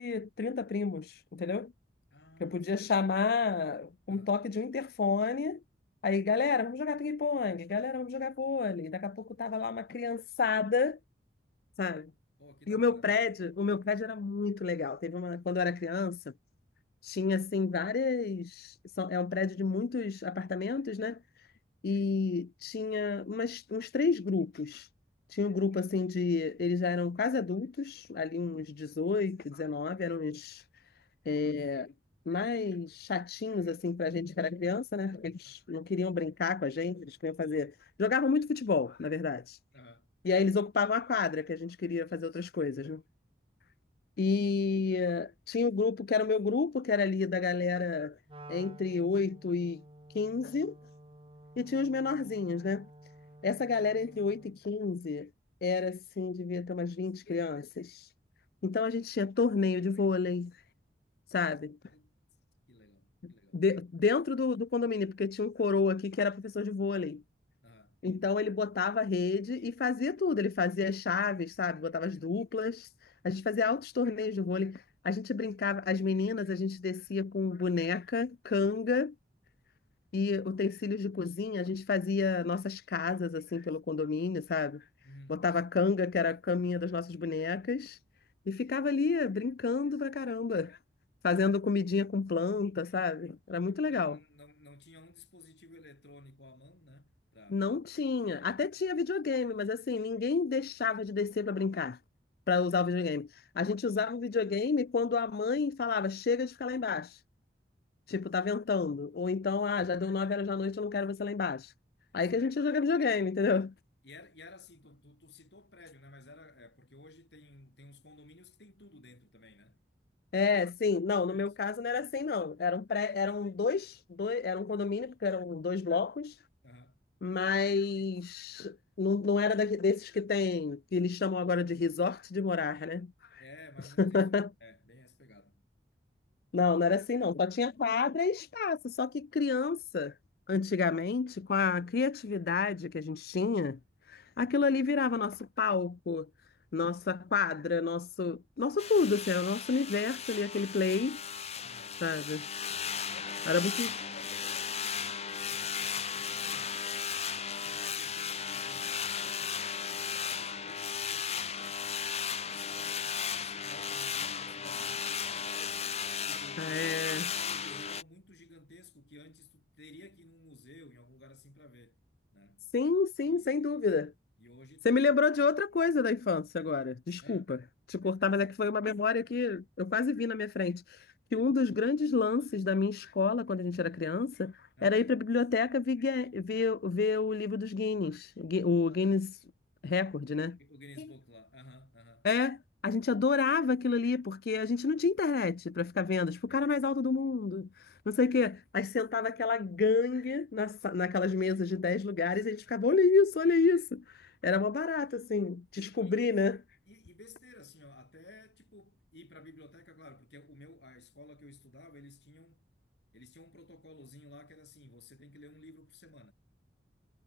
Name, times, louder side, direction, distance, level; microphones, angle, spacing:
voice 1, 0.0-1.7 2.4-5.6 6.0-11.0 11.8-12.1 12.7-16.2 17.0-21.2 21.8-24.9 25.3-30.6 31.3-31.9 32.3-39.6 40.2-43.0 44.2-48.2 48.5-49.8 50.1-50.7 51.6-52.9 53.4-55.3 55.6-58.1 58.6-60.5 61.3-61.8 63.2-67.2 68.0-79.1 80.1-84.8 85.3-88.0 88.5-90.8 91.2-94.2 97.5-102.0 102.5-107.2 108.1-111.7 112.1-113.7 120.3-126.4 127.2-133.4 134.0-134.5 136.5-140.1 140.5-143.8 144.1-146.3 146.7-151.2 152.0-152.5 153.5-153.9 166.6-167.2 172.7-174.1 174.8-177.6 177.9-189.4 189.8-190.6 191.0-191.1 192.2-192.6 192.8-206.6, left 5 dB, 60° left, 0.4 m, -30 dB
voice 2, 2.1-2.6 4.1-4.3 12.4-13.2 32.7-32.8 35.5-35.6 39.7-40.1 61.9-62.1 62.7-63.6 67.6-68.0 85.0-85.6 93.7-97.6 112.2-112.6 114.0-119.8 120.5-121.0 121.3-121.6 126.6-127.0 133.4-134.2 134.6-135.6 151.6-152.0 153.1-156.9 157.5-162.0 162.4-165.6 166.2-172.0 172.3-172.7 173.2-173.8 174.4-175.0 177.2-177.5 184.8-185.0 190.6-192.3 205.8-206.3 206.9-212.6 213.1-216.3, left 2 dB, 75° left, 4.0 m, -54 dB
Wind instrument woodwind instrument, 48.3-54.6, right 1 dB, 30° right, 6.2 m, -53 dB
sound 1, 148.8-168.0, left 7 dB, 35° left, 1.7 m, -36 dB
head